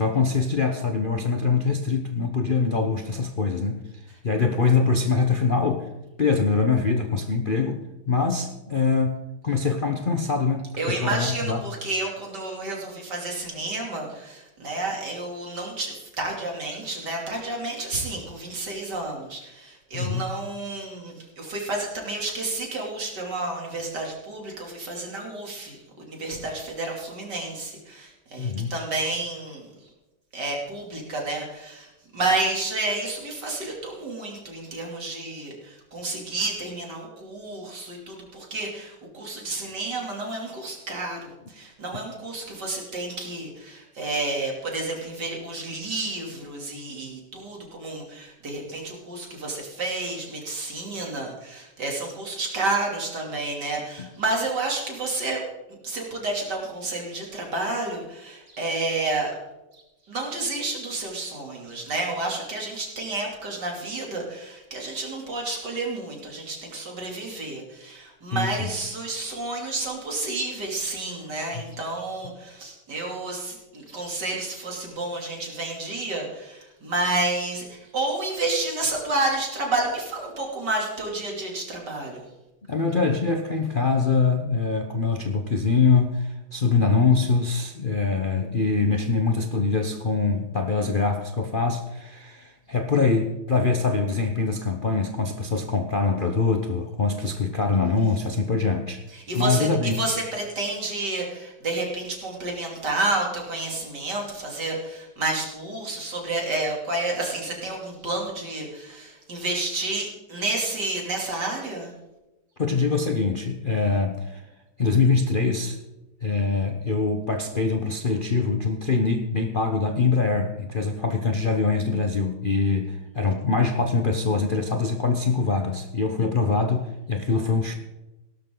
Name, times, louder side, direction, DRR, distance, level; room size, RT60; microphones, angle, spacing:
voice 1, 0.0-3.8 4.2-5.9 6.2-11.7 19.9-20.3 28.4-28.7 54.0-54.1 68.3-68.7 71.5-71.6 82.7-99.0 99.3-100.0 112.6-114.5 114.8-115.8 116.2-127.8, left 4 dB, 90° left, 5 dB, 0.4 m, -23 dB
voice 2, 10.8-29.7 30.3-55.4 55.7-59.3 60.1-82.3 99.1-111.9, right 2 dB, 50° right, -1 dB, 3.5 m, -30 dB
17.0 x 12.5 x 3.8 m, 1.0 s
omnidirectional pair, 2.3 m